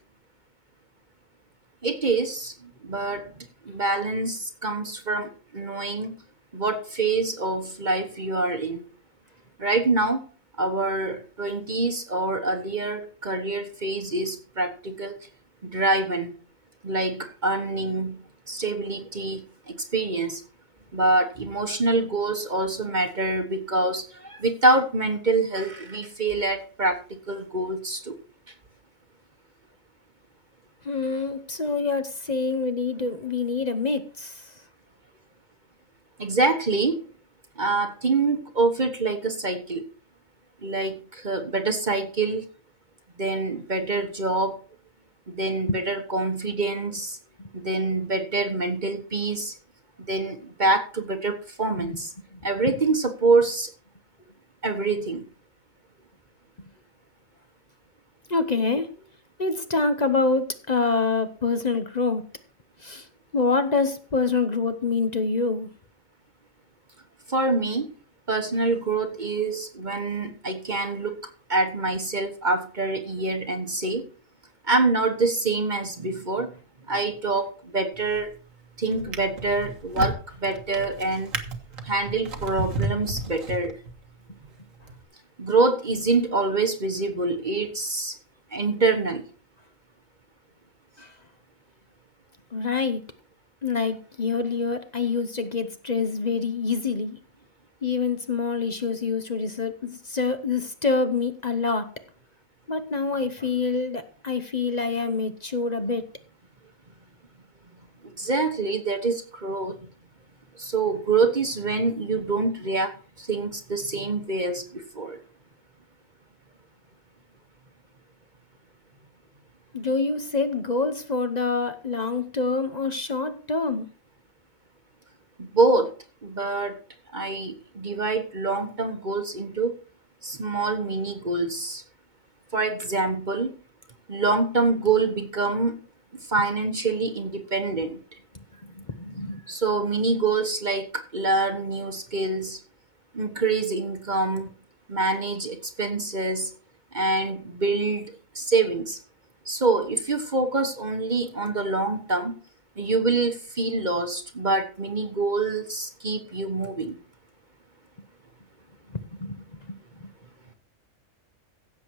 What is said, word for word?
It is, but balance comes from knowing what phase of life you are in. Right now, our twenties or earlier career phase is practical driven, like earning, stability, experience. But emotional goals also matter because without mental health, we fail at practical goals too. Hmm, so you're saying we need we need a mix. Exactly. Uh, think of it like a cycle, like uh, better cycle, then better job, then better confidence, then better mental peace, then back to better performance. Everything supports everything. Okay, let's talk about uh, personal growth. What does personal growth mean to you? For me, personal growth is when I can look at myself after a year and say, I'm not the same as before. I talk better, think better, work better, and handle problems better. Growth isn't always visible, it's internal. Right. Like earlier, I used to get stressed very easily. Even small issues used to disturb, disturb disturb me a lot. But now I feel I feel I am matured a bit. Exactly, that is growth. So, growth is when you don't react things the same way as before. Do you set goals for the long term or short term? Both, but I divide long term goals into small mini goals. For example, long term goal become financially independent. So mini goals like learn new skills, increase income, manage expenses and build savings. So if you focus only on the long term, you will feel lost, but mini goals keep you moving.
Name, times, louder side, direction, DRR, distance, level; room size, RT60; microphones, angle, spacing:
voice 1, 1.8-2.5 2.8-3.3 3.6-6.2 6.5-8.8 9.6-10.2 10.6-15.1 15.6-16.3 16.8-18.2 18.5-20.4 20.9-28.2 36.2-37.0 37.6-39.8 40.6-42.5 43.2-44.6 45.3-47.2 47.5-49.5 50.1-52.1 52.4-53.7 54.6-55.2 67.3-67.9 68.3-71.2 71.5-74.1 74.6-76.5 76.9-78.3 78.8-81.3 81.8-83.8 85.4-88.2 88.5-89.2 108.0-109.8 110.6-115.2 125.4-125.9 126.2-126.8 127.1-129.7 130.2-131.8 132.5-133.5 134.1-135.8 136.3-138.0 139.5-142.6 143.1-144.5 144.9-146.5 146.9-149.0 149.5-152.3 152.8-157.0, right 3 dB, 35° right, 7 dB, 1.3 m, -25 dB
voice 2, 30.8-34.5 45.7-45.8 47.4-47.5 51.8-52.0 52.3-52.8 53.4-53.5 58.3-58.9 59.4-62.2 62.8-63.1 63.3-65.7 91.0-91.1 92.5-93.0 93.6-97.2 97.8-101.9 102.7-106.0 119.7-123.9 136.4-136.5 138.3-138.4 138.7-139.4 158.9-160.1, left 4 dB, 35° left, 9 dB, 0.9 m, -26 dB
Drawer open or close, 77.9-78.4 78.9-84.1 84.8-85.0, right 2 dB, 70° right, 1.8 m, -33 dB
15.5 x 7.6 x 4.6 m, 0.38 s
omnidirectional pair, 1.4 m